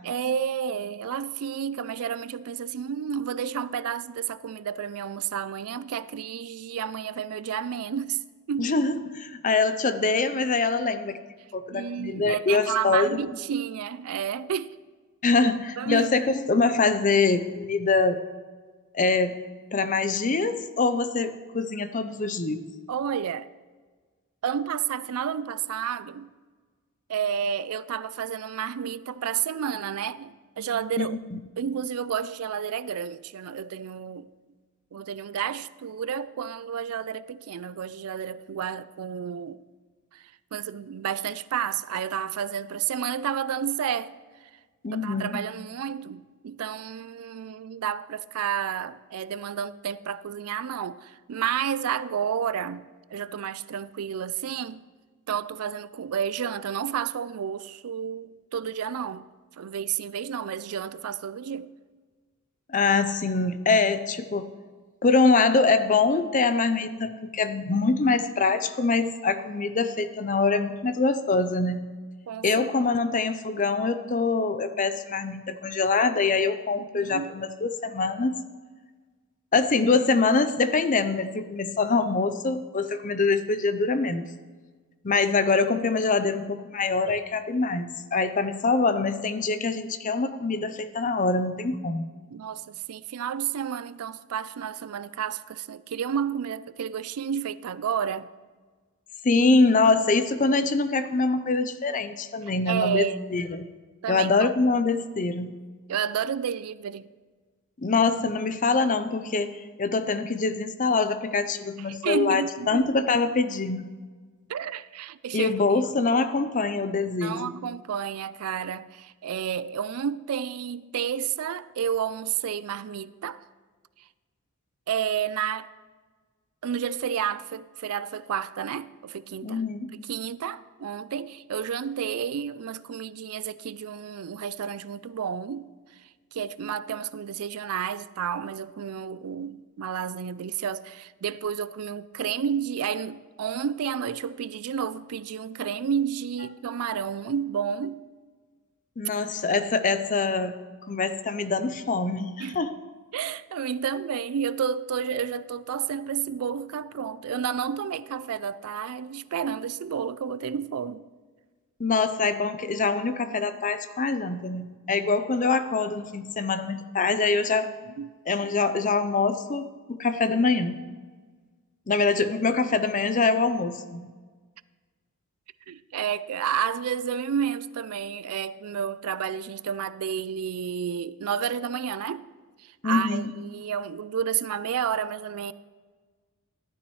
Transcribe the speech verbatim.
É, ela fica, mas geralmente eu penso assim, hum, vou deixar um pedaço dessa comida pra mim almoçar amanhã, porque a Cris de amanhã vai me odiar menos. Aí ela te odeia, mas aí ela lembra que tem um pouco da comida E é, tem aquela gostosa. marmitinha, é. E você Exatamente. costuma fazer comida para mais dias ou você cozinha todos os dias? Olha, ano passado, final do ano passado, é, eu tava fazendo marmita pra semana, né? A geladeira, inclusive eu gosto de geladeira grande. Eu, não- eu tenho, eu tenho gastura quando a geladeira é pequena. Eu gosto de geladeira com, gua- com, com bastante espaço. Aí eu tava fazendo pra semana e tava dando certo. Eu tava Uhum. trabalhando muito, então não dava pra ficar é, demandando tempo pra cozinhar, não. Mas agora eu já tô mais tranquila assim, então eu tô fazendo co- é, janta. Eu não faço almoço todo dia, não. Vez sim, vez não, mas janta eu faço todo dia. Ah, sim. É, tipo, por um lado é bom ter a marmita porque é muito mais prático, mas a comida feita na hora é muito mais gostosa, né? Com Eu, como eu certeza. não tenho fogão, eu tô, eu peço marmita congelada e aí eu compro já por umas duas semanas. Assim, duas semanas dependendo, né? Se eu comer só no almoço ou se eu comer duas vezes por dia, dura menos. Mas agora eu comprei uma geladeira um pouco maior, aí cabe mais. Aí tá me salvando, mas tem dia que a gente quer uma comida feita na hora, não tem como. Nossa, sim. Final de semana, então, se passa o final de semana em casa, fica assim, queria uma comida com aquele gostinho de feito agora. Sim, nossa, isso quando a gente não quer comer uma coisa diferente também, né? Uma É, besteira. Eu também. adoro comer uma besteira. Eu adoro delivery. Nossa, não me fala não, porque eu tô tendo que desinstalar os aplicativos do meu celular de tanto que eu tava pedindo. E o Chegou, bolso não acompanha o não desejo. acompanha, cara. É, ontem, terça, eu almocei marmita. É, na, no dia do feriado, foi, feriado foi quarta, né? Ou foi quinta? Foi Uhum. quinta, ontem. Eu jantei umas comidinhas aqui de um, um restaurante muito bom. Que é, tipo, uma- tem umas comidas regionais e tal, mas eu comi o- o- uma lasanha deliciosa. Depois eu comi um creme de. Aí ontem à noite eu pedi de novo, pedi um creme de camarão muito bom. Nossa, essa, essa conversa tá me dando fome. A mim também. Eu tô, tô- eu já tô torcendo pra esse bolo ficar pronto. Eu ainda não tomei café da tarde, esperando esse bolo que eu botei no forno. Nossa, é bom que já une o café da tarde com a janta, né? É igual quando eu acordo no fim de semana muito tarde, aí eu já, eu já, já almoço o café da manhã. Na verdade, o meu café da manhã já é o almoço. É, às vezes eu me invento também. É, no meu trabalho a gente tem uma daily nove horas da manhã, né? Uhum. Aí é um- dura assim uma meia hora mais ou menos.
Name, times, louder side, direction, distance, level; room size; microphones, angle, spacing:
voice 1, 0.0-8.2 8.5-8.7 11.7-14.8 15.8-16.1 22.9-23.5 24.4-26.3 27.1-31.2 31.6-34.3 34.9-39.6 40.1-44.1 44.9-52.8 53.1-54.9 55.3-59.3 59.6-61.7 72.3-72.7 76.8-77.3 92.3-98.3 102.4-103.3 104.0-104.5 105.9-107.1 111.9-112.9 114.5-115.8 117.2-123.4 124.9-125.7 126.6-129.6 130.0-135.7 136.3-148.0 152.4-152.6 153.1-161.0 168.0-168.1 175.7-182.2 182.6-185.5, right 8 dB, 85° right, 0.4 m, -31 dB
voice 2, 8.6-11.2 11.5-13.2 15.2-18.2 18.9-19.4 19.7-22.6 31.0-31.1 44.8-45.4 62.7-64.5 65.0-71.9 72.4-78.3 79.5-84.3 85.0-92.0 99.2-103.7 104.1-105.5 107.8-113.9 115.3-117.5 129.4-129.9 149.0-150.6 150.9-152.7 161.8-167.7 168.3-170.8 171.9-174.1 182.8-183.3, left 4 dB, 35° left, 0.5 m, -24 dB
14.5 x 12.5 x 3.1 m
head